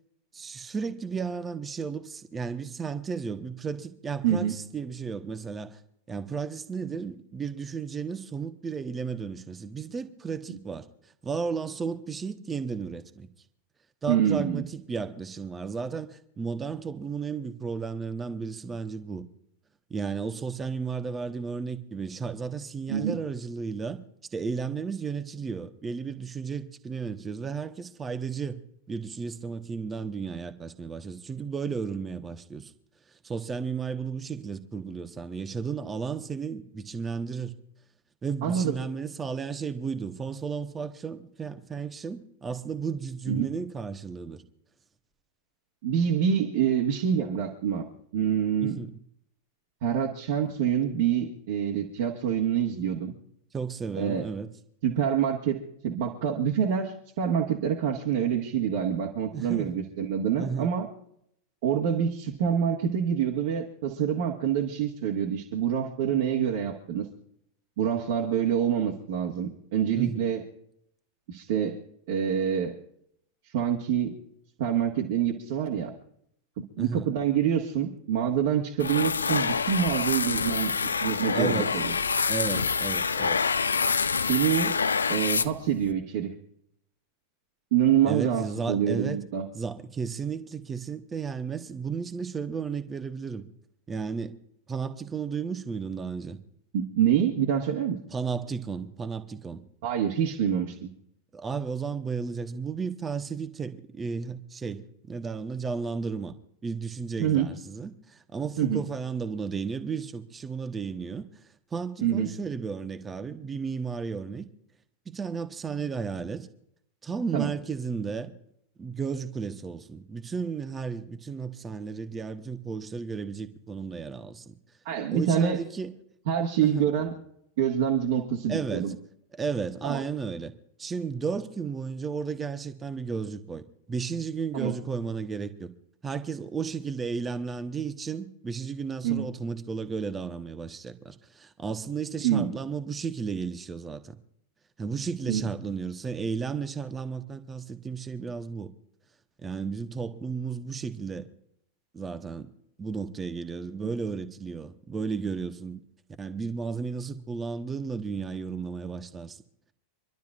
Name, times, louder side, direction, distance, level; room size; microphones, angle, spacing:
voice 1, 0.3-5.8 6.1-10.9 11.2-13.3 14.0-19.2 19.9-24.0 24.3-28.6 28.9-32.7 33.2-37.5 38.2-44.4 48.6-49.0 53.5-54.5 59.3-59.7 60.4-60.7 70.0-70.2 76.8-77.1 81.3-81.7 82.3-83.5 88.0-89.2 89.5-93.4 93.9-94.4 94.7-96.4 98.1-99.6 101.3-106.3 106.6-111.4 111.7-114.5 115.1-116.5 117.0-118.3 118.8-124.5 125.1-125.9 126.6-126.9 128.5-128.9 129.4-130.5 130.8-135.7 136.0-144.2 144.8-148.7 149.4-151.3 151.9-152.5 152.8-155.8 156.2-159.4, right 5 dB, 15° right, 1.1 m, -33 dB
voice 2, 4.2-4.5 10.5-10.6 14.1-14.6 22.9-23.2 38.4-38.8 43.3-43.5 45.8-47.8 48.1-48.8 49.8-53.1 53.9-54.2 54.8-60.9 61.6-67.1 67.8-70.4 71.3-71.8 72.1-72.7 73.5-74.1 74.6-75.9 76.6-80.7 81.0-81.9 84.3-84.7 85.1-86.3 87.7-89.5 96.7-98.0 99.8-100.9 107.2-107.5 108.6-108.8 112.0-112.3 117.3-117.5 124.8-125.6 126.3-127.1 127.6-128.9 129.8-130.0 134.5-134.7 139.0-139.3 142.2-142.5 145.3-145.4, right 9 dB, 55° right, 1.6 m, -26 dB
sound 1, 78.8-85.9, left 5 dB, 75° left, 0.4 m, -26 dB
26.5 x 12.0 x 2.5 m
figure-of-eight pair, 90°, 0 cm